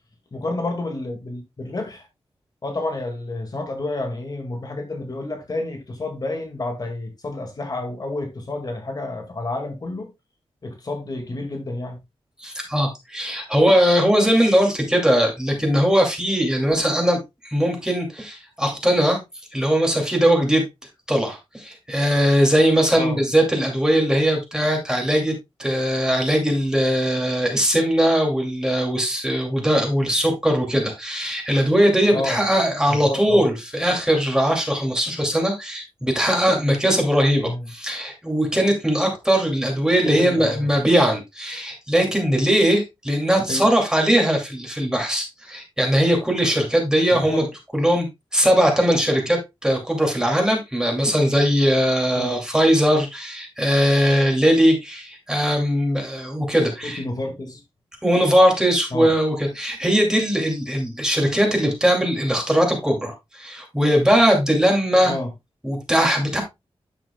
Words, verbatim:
مقارنه برضو بال... بال... بالربح. اه طبعا هي ال- صناعه الادويه يعني ايه مربحه جدا، ده بيقول لك تاني اقتصاد باين بعد اقتصاد الاسلحه، او اول اقتصاد يعني حاجه على العالم كله، اقتصاد كبير جدا يعني. اه، هو هو زي ما انت قلت كده، لكن هو في يعني مثلا انا ممكن اقتنع اللي هو مثلا في دواء جديد طلع، آه زي مثلا اه بالذات الادويه اللي هي بتاعت علاج آه علاج ال- آه، السمنه وال- والس- وده والسكر وكده. الادويه دي اه بتحقق على بالظبط طول اه. في اخر عشرة خمستاشر سنه، بتحقق مكاسب رهيبه، مم. وكانت من اكتر الادويه اللي كتير هي جدا م- اه. مبيعا. لكن ليه؟ لأنها دي حقيقة. اتصرف عليها في ال- في البحث. يعني هي كل الشركات دي هم بالظبط. كلهم سبع ثمان شركات كبرى في العالم، م- مثلا زي آه، اه فايزر، آه، ليلي، آم، آه، وكده، روسي نوفارتس. ونوفارتس اه. و- وكده. هي دي ال- ال- الشركات اللي بتعمل الاختراعات الكبرى. وبعد لما اه وبتاع بتاع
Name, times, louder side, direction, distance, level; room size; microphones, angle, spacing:
voice 1, 0.3-2.1 2.6-10.1 10.6-12.0 22.9-23.2 32.1-32.4 32.9-33.5 37.4-37.7 40.0-40.7 43.5-43.6 47.1-47.4 52.1-52.4 56.8-57.6 58.9-59.1 65.0-65.3, left 2 dB, 40° left, 1.9 m, -30 dB
voice 2, 12.4-19.2 19.5-20.6 21.1-47.5 47.7-48.1 48.3-57.0 58.0-65.1 65.6-66.4, equal, 5° right, 2.4 m, -20 dB
10.0 x 7.4 x 2.2 m
wide cardioid pair, 145°, 10 cm